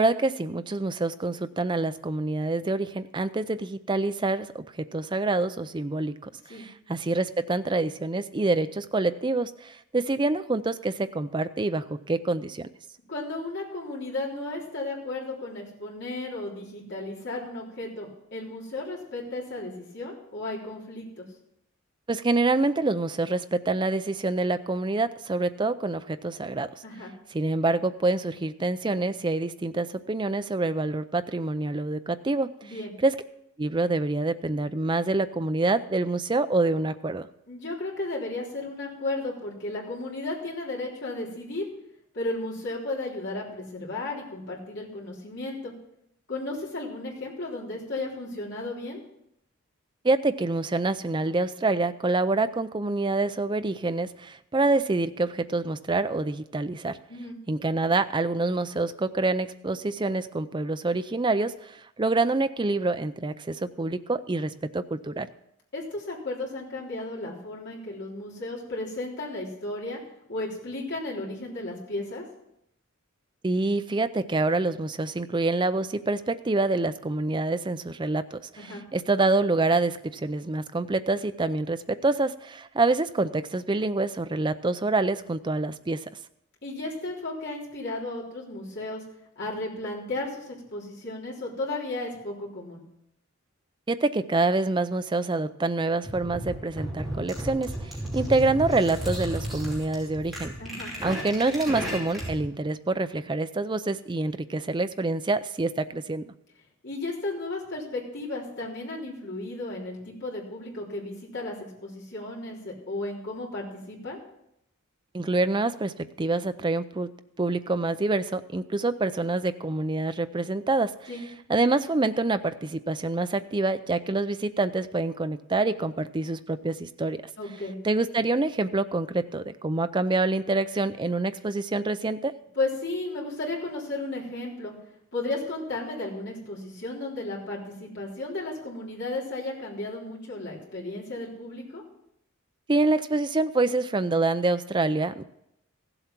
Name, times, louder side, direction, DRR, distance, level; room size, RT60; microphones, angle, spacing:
voice 1, 0.0-12.7 22.1-26.7 27.3-32.7 33.0-33.1 33.6-37.3 50.0-57.0 57.5-65.3 73.4-86.1 93.9-100.5 101.0-106.2 115.1-117.1 117.4-121.0 121.5-127.2 127.8-132.3 142.7-145.2, right 2 dB, 20° right, 11 dB, 0.4 m, -26 dB
voice 2, 13.1-21.3 26.8-27.1 32.6-32.9 37.5-41.6 42.1-45.7 46.3-49.0 57.1-57.4 65.7-70.0 70.3-72.2 78.6-78.8 86.6-89.0 89.4-92.8 100.6-100.9 106.8-114.2 121.1-121.2 127.4-127.8 132.6-134.7 135.1-141.8, left 2 dB, 50° left, -4 dB, 3.6 m, -34 dB
sound 1, 96.0-102.4, equal, ahead, 3.0 m, -34 dB
15.0 x 8.0 x 5.9 m, 0.80 s
head